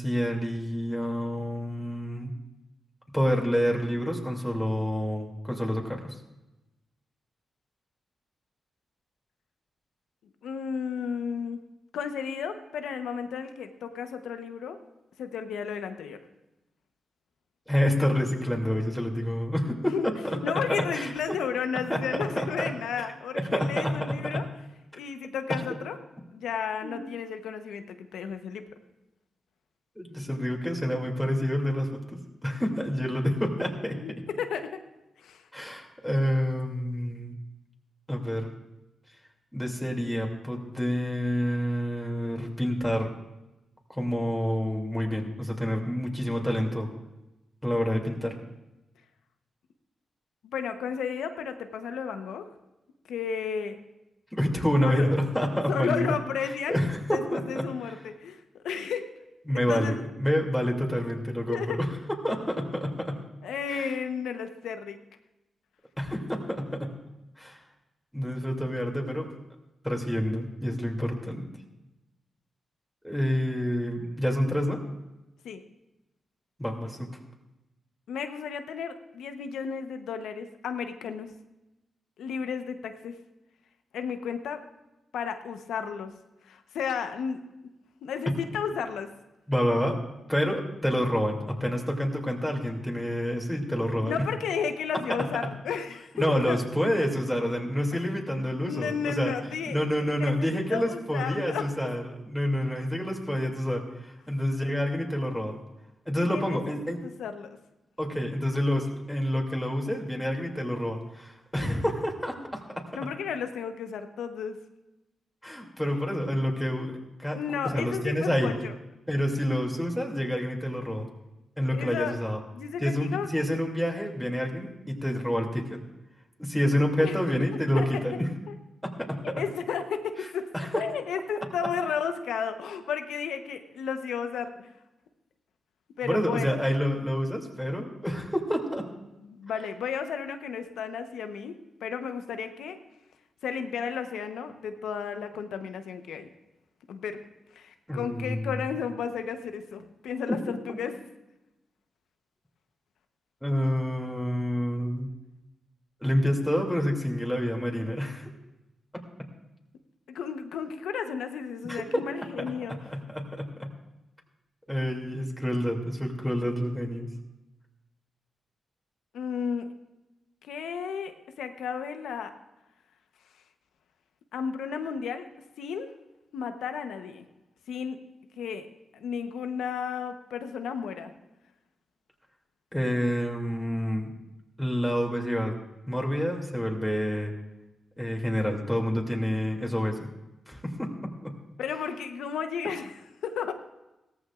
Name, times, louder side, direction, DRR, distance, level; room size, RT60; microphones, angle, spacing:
voice 1, 0.0-2.3 3.1-6.1 17.7-21.1 21.9-22.7 23.0-23.1 23.3-24.4 26.8-27.0 30.0-34.0 35.5-37.3 38.1-38.5 39.5-43.1 43.9-46.9 47.6-48.4 54.3-56.2 56.7-57.7 59.5-61.9 62.2-63.2 63.7-63.9 66.0-66.9 67.4-67.6 68.1-69.3 69.8-71.5 73.0-74.8 76.6-77.1 88.3-88.4 89.5-90.0 90.3-94.2 95.1-95.2 96.1-99.3 99.6-105.6 106.1-107.0 108.0-112.8 115.4-118.5 119.1-121.1 121.6-122.4 122.8-125.8 126.4-128.3 128.8-129.4 130.5-130.8 136.0-138.8 147.9-148.6 153.4-155.1 156.0-158.3 161.7-162.0 162.7-163.7 164.7-167.1 182.7-184.1 184.6-185.5 185.9-187.3 188.0-190.1 190.5-190.9 191.2-191.3, equal, 5° left, 0 dB, 2.7 m, -28 dB
voice 2, 10.4-11.6 11.9-14.8 15.2-16.2 19.8-20.1 20.4-24.4 24.9-26.0 26.3-28.6 33.9-34.8 35.2-35.4 50.4-52.5 53.1-53.8 54.8-55.1 55.7-56.7 57.1-59.1 59.5-60.0 61.5-61.8 63.4-65.0 75.4-75.6 78.1-81.3 82.2-83.1 83.9-84.6 85.1-86.1 86.4-87.4 88.0-89.1 94.0-96.6 97.9-98.1 98.6-100.3 100.7-101.7 106.1-106.7 107.0-107.6 111.6-111.7 112.9-114.6 115.9-116.0 117.3-118.7 121.7-122.2 122.5-123.3 127.0-127.9 128.5-128.6 129.3-134.7 136.0-136.5 139.2-142.8 143.4-146.3 146.9-147.2 147.5-151.0 160.1-162.7 169.1-169.7 170.5-172.3 174.3-175.3 175.6-175.9 176.3-177.3 177.7-178.0 178.4-178.7 178.9-181.1 191.6-193.5, left 7 dB, 85° left, 8 dB, 0.9 m, -33 dB
17.0 x 14.5 x 2.5 m, 0.98 s
supercardioid pair, 50°, 0 cm